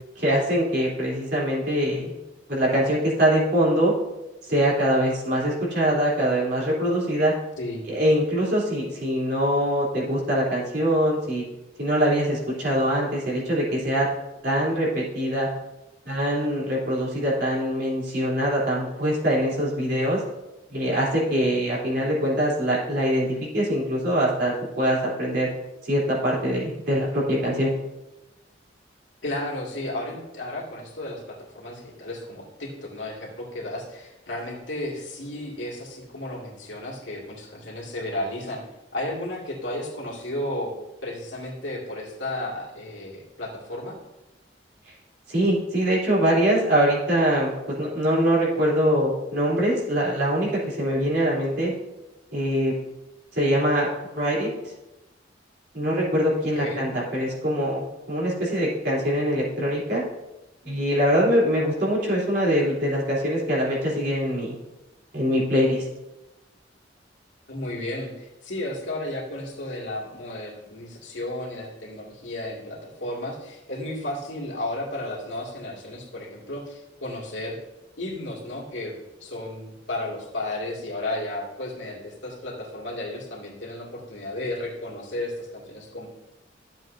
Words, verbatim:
que hacen que precisamente, pues, la canción que está de fondo sea cada vez más escuchada, cada vez más reproducida, Sí, e incluso si si no te gusta la canción, si si no la habías escuchado antes, el hecho de que sea tan repetida, tan reproducida, tan mencionada, tan puesta en esos videos, eh, hace que a final de cuentas la la identifiques, incluso hasta tú puedas aprender cierta parte de de la propia canción. claro, sí. Ahora en ahora con esto de las plataformas digitales como TikTok, ¿no? El ejemplo que das, realmente sí es así como lo mencionas, que muchas canciones se viralizan. ¿Hay alguna que tú hayas conocido precisamente por esta, eh, plataforma? Sí, sí, de hecho varias, ahorita, pues, no no no recuerdo nombres, la la única que se me viene a la mente, eh, se llama Ride It, no recuerdo quién la Okey. canta, pero es como como una especie de canción en electrónica, y la verdad me me gustó mucho, es una de de las canciones que a la fecha siguen en mi en mi playlist. Muy bien. Sí, es que ahora ya con esto de la modernización y la tecnología en plataformas, es muy fácil ahora para las nuevas generaciones, por ejemplo, conocer himnos, ¿no? Que son para los padres y ahora ya, pues mediante estas plataformas ya ellos también tienen la oportunidad de reconocer estas canciones como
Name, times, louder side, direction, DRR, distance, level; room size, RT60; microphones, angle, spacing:
voice 1, 0.1-2.1 2.5-3.9 4.5-7.3 7.9-11.4 11.8-14.1 14.4-15.5 16.0-20.2 20.7-25.5 25.9-27.7 45.3-51.7 52.3-52.7 53.3-53.9 54.1-54.5 55.7-60.0 60.6-64.5 65.1-65.8, equal, 65° right, -5 dB, 3.4 m, -23 dB
voice 2, 7.6-7.9 29.2-38.6 38.9-40.7 41.0-44.0 56.5-56.9 67.5-77.6 78.0-78.9 79.2-86.1, left 1 dB, 80° left, -3 dB, 2.3 m, -33 dB
12.5 x 7.4 x 2.7 m, 0.98 s
head